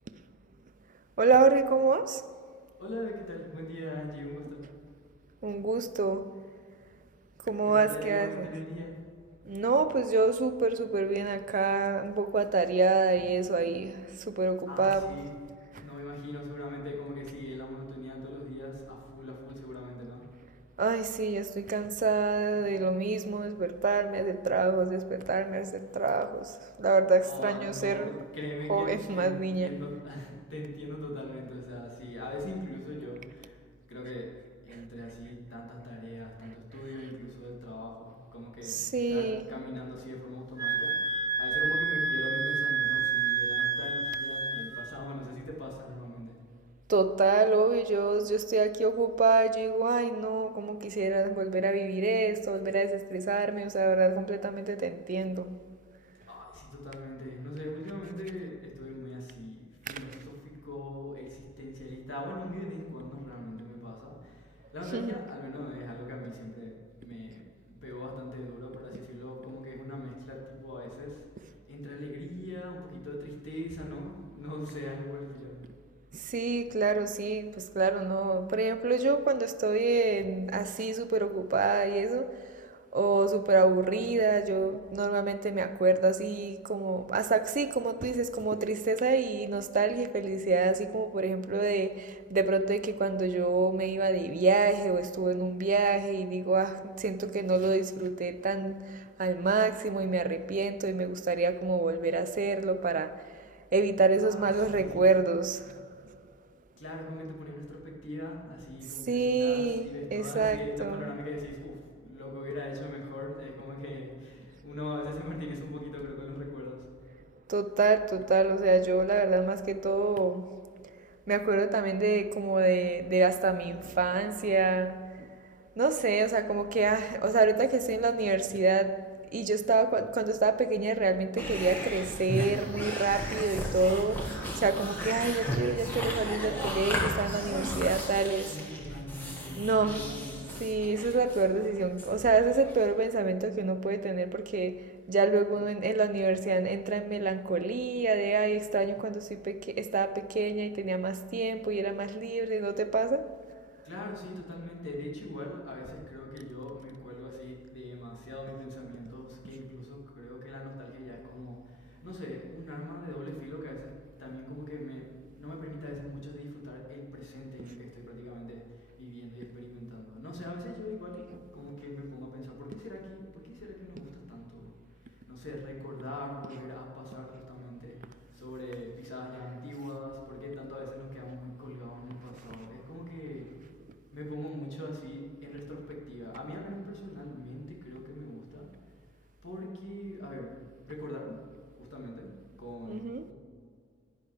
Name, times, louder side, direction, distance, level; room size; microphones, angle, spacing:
voice 1, 1.2-2.2 5.4-6.2 7.4-8.5 9.4-15.0 20.8-28.1 28.7-29.7 38.7-39.5 46.9-55.5 64.9-65.2 76.1-82.3 82.9-103.1 103.7-105.7 109.1-111.1 117.5-120.5 121.3-125.3 125.8-128.9 129.3-138.5 139.6-140.1 140.6-144.8 145.1-153.3 192.9-193.3, right 4 dB, 45° right, 0.5 m, -27 dB
voice 2, 2.8-4.6 7.7-8.9 14.7-15.4 15.8-20.3 27.2-33.6 33.9-34.3 34.6-46.4 56.3-71.2 71.7-75.6 104.2-105.0 106.8-116.9 137.8-140.6 153.8-163.9 164.2-165.1 165.4-171.3 171.5-174.7 175.1-178.0 178.3-183.5 184.1-188.7 189.4-191.4 191.8-192.3 192.6-193.3, left 1 dB, 75° left, 2.5 m, -41 dB
sound 1, 40.6-44.9, right 5 dB, 20° right, 1.2 m, -29 dB
sound 2, 131.4-143.1, equal, 10° left, 1.8 m, -35 dB
11.5 x 10.0 x 5.0 m
head